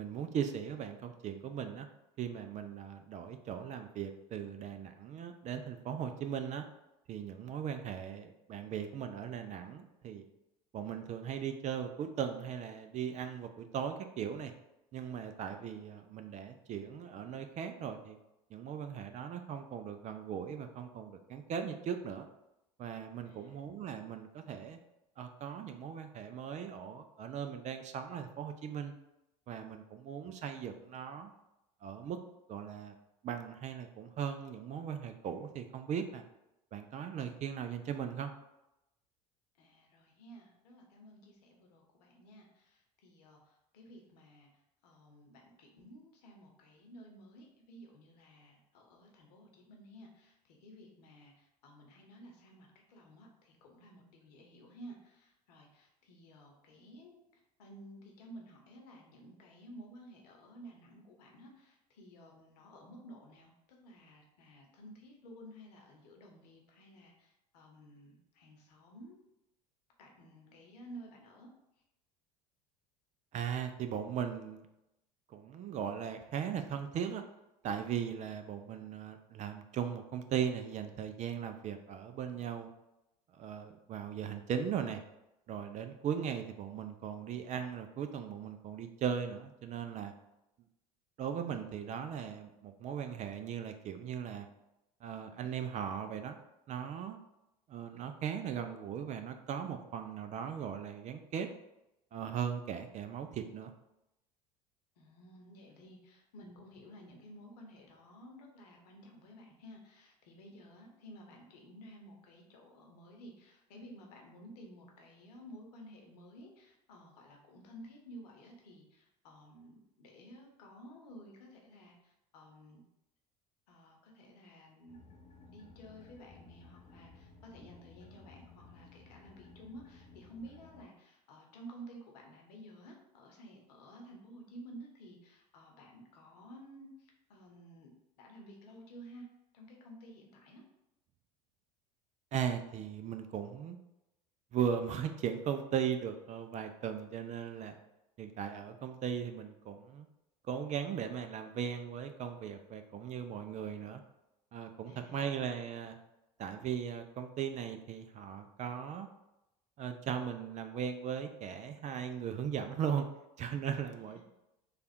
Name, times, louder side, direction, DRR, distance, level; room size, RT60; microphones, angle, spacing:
voice 1, 0.0-1.9 2.2-6.6 7.1-10.2 10.7-14.5 14.9-18.2 18.5-22.3 22.8-24.8 25.2-28.9 29.5-31.3 31.8-32.2 32.5-32.9 33.2-36.2 36.7-38.3 73.3-74.7 75.3-77.2 77.6-82.7 83.3-85.0 85.5-90.1 91.2-94.5 95.0-96.4 96.7-97.2 97.7-101.5 102.1-103.7 142.3-143.8 144.5-147.8 148.2-150.1 150.5-154.0 154.5-156.0 156.4-159.1 159.8-163.1 163.4-164.2, right 8 dB, 35° right, 7 dB, 0.4 m, -38 dB
voice 2, 23.2-23.6 39.6-44.5 44.8-57.2 57.6-69.2 70.0-71.5 105.0-122.8 123.7-125.1 125.5-137.9 138.2-139.3 139.5-140.6 154.9-155.3 164.1-164.2, right 1 dB, 70° left, 1 dB, 0.9 m, -53 dB
sound 1, 124.9-130.8, left 3 dB, 30° left, 0.6 m, -57 dB
3.3 x 2.4 x 4.3 m, 0.89 s
hypercardioid pair, 70°, 21 cm